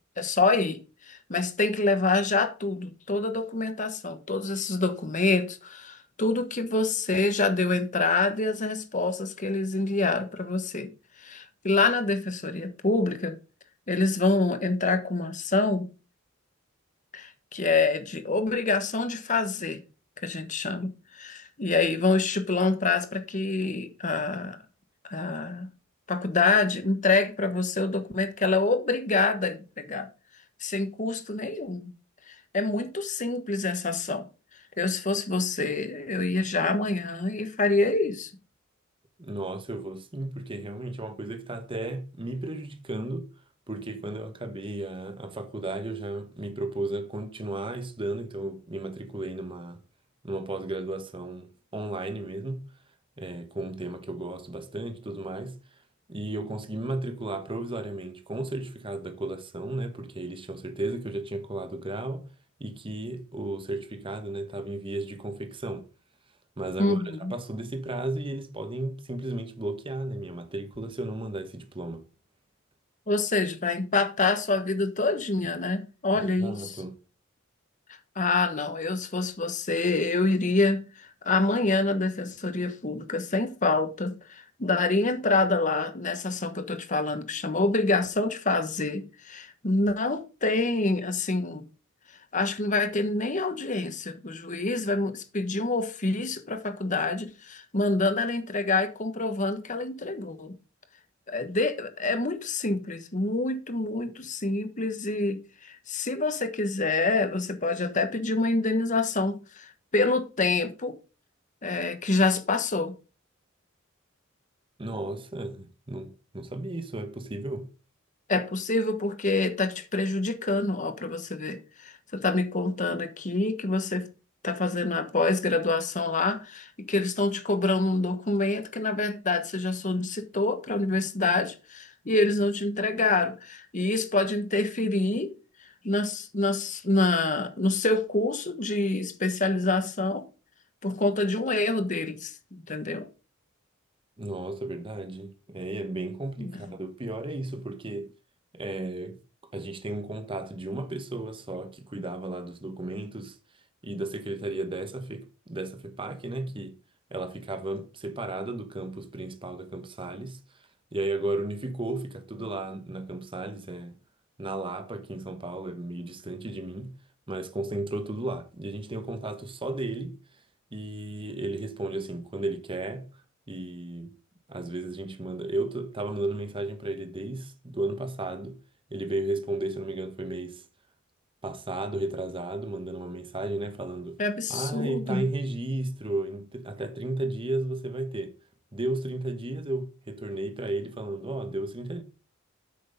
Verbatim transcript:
É só ir. Mas tem que levar já tudo, toda a documentação, todos esses documentos, tudo que você já deu entrada e as respostas que eles enviaram para você. E lá na Defensoria Pública, eles vão entrar com uma ação que é de obrigação de fazer, que a gente chama. E aí vão estipular um prazo para que a, a faculdade entregue para você o documento que ela é obrigada a entregar, sem custo nenhum. É muito simples essa ação. Eu, se fosse você, eu ia já amanhã e faria isso. Nossa, eu vou sim, porque realmente é uma coisa que está até me prejudicando, porque quando eu acabei a, a faculdade eu já me propus a continuar estudando, então eu me matriculei numa, numa pós-graduação online mesmo, é, com um tema que eu gosto bastante e tudo mais, e eu consegui me matricular provisoriamente com o certificado da colação, né, porque eles tinham certeza que eu já tinha colado o grau e que o certificado, né, estava em vias de confecção. Mas agora já Uhum. passou desse prazo e eles podem simplesmente bloquear, né, minha matrícula se eu não mandar esse diploma. Ou seja, vai empatar a sua vida todinha, né? Olha Exato. isso. Ah, não, eu se fosse você, eu iria amanhã na Defensoria Pública, sem falta, daria entrada lá nessa ação que eu estou te falando, que chama obrigação de fazer. Não tem, assim, acho que não vai ter nem audiência. O juiz vai mu- pedir um ofício para a faculdade, mandando ela entregar e comprovando que ela entregou. É, de- é muito simples, muito, muito simples. E se você quiser, você pode até pedir uma indenização pelo tempo, é, que já se passou. Nossa, não, não sabia isso, é possível? É possível porque está te prejudicando, ó, para você ver. Você está me contando aqui que você está fazendo a pós-graduação lá e que eles estão te cobrando um documento que, na verdade, você já solicitou para a universidade e eles não te entregaram. E isso pode interferir nas, nas, na, no seu curso de especialização por conta de um erro deles, entendeu? Nossa, verdade. É, é bem complicado. O pior é isso, porque é, a gente tem um contato de uma pessoa só que cuidava lá dos documentos e da secretaria dessa, Fe- dessa FEPAC, né? Que ela ficava separada do campus principal da Campos Sales. E aí agora unificou, fica tudo lá na Campos Sales, é, na Lapa, aqui em São Paulo, é meio distante de mim, mas concentrou tudo lá. E a gente tem o contato só dele e ele responde assim, quando ele quer. E às vezes a gente manda. Eu t- tava mandando mensagem pra ele desde o ano passado. Ele veio responder, se eu não me engano, foi mês passado, retrasado, mandando uma mensagem, né? Falando: É ai, tá em absurdo. registro, em t- até trinta dias você vai ter. Deu os trinta dias, eu retornei pra ele falando: ó, deu os trinta dias.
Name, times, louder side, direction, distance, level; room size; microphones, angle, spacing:
voice 1, 0.2-0.8 1.1-10.9 11.2-13.4 13.9-15.9 17.1-19.8 20.2-24.6 25.1-25.7 26.1-30.1 30.6-31.9 32.3-34.3 34.8-38.3 66.8-67.3 73.1-76.8 78.1-91.6 92.3-100.5 101.3-110.9 111.6-112.9 118.3-124.1 124.4-135.3 135.8-140.2 140.8-143.1 146.4-146.5 184.2-185.2, left 3 dB, 40° left, 1.3 m, -26 dB
voice 2, 39.2-43.3 43.7-49.8 50.2-52.7 53.2-55.8 56.1-62.3 62.6-65.9 66.6-67.0 67.3-72.1 76.1-77.0 114.8-117.7 144.2-148.1 148.5-153.4 153.8-156.8 157.1-163.9 164.4-166.9 167.3-170.2 170.7-173.2 173.5-174.1 174.5-178.6 178.9-180.6 181.4-184.2 184.5-188.4 188.7-192.0, right 2 dB, 25° right, 1.1 m, -34 dB
8.6 x 6.4 x 5.2 m
head